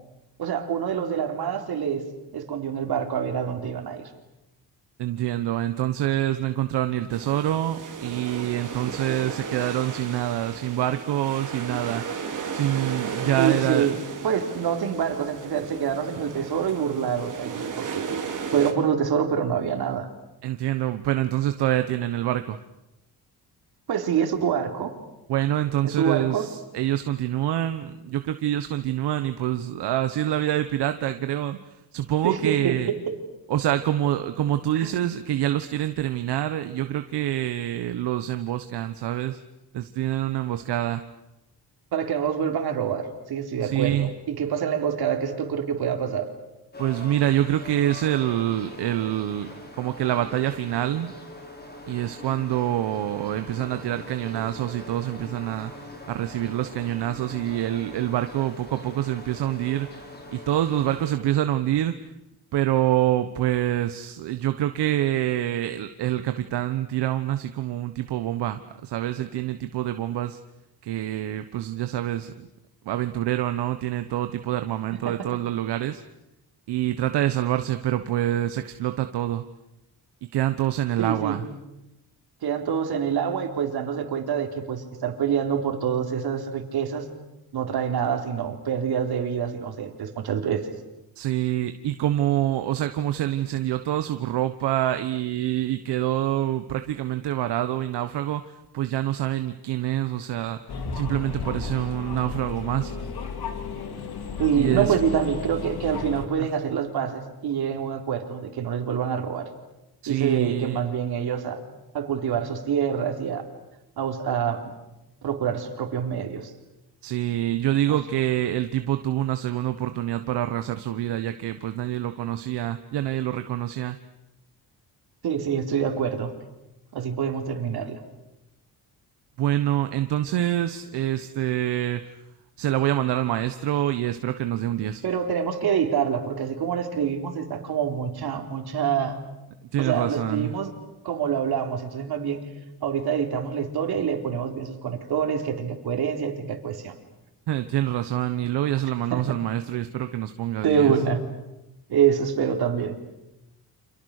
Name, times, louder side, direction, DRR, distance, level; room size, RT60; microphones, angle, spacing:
voice 1, 0.4-2.0 2.3-4.1 13.4-18.1 18.5-20.1 23.9-24.9 25.8-26.5 32.2-33.0 34.7-34.9 41.9-46.3 75.1-75.3 81.0-81.4 82.4-87.1 87.5-90.7 104.4-109.5 110.1-111.6 111.9-113.5 114.0-114.7 115.2-116.5 117.9-118.0 125.2-126.3 126.9-128.0 135.0-139.2 139.8-140.7 141.0-142.4 142.8-147.0 149.1-149.2 150.6-151.2 151.9-153.0, right 8 dB, 70° right, 5 dB, 3.9 m, -26 dB
voice 2, 5.0-12.1 12.5-13.9 20.4-22.6 25.3-32.9 33.5-39.4 39.7-41.0 43.6-44.1 46.8-49.5 49.7-51.1 51.9-60.0 60.3-61.9 62.5-70.4 70.8-72.5 72.8-76.0 76.7-79.4 80.3-81.4 91.2-98.4 98.7-100.6 100.9-102.9 104.6-104.9 106.4-106.5 110.0-110.8 117.0-124.0 129.4-132.1 132.6-135.0 139.7-140.5 147.5-150.9, right 13 dB, 85° right, 9 dB, 1.3 m, -26 dB
sound 1, 7.1-18.7, right 6 dB, 50° right, 4.1 m, -35 dB
sound 2, 46.7-61.2, left 1 dB, 25° left, 5.5 m, -42 dB
sound 3, 100.7-106.3, left 4 dB, 65° left, 3.5 m, -33 dB
29.5 x 27.5 x 6.6 m, 0.93 s
cardioid pair, 105°, 40 cm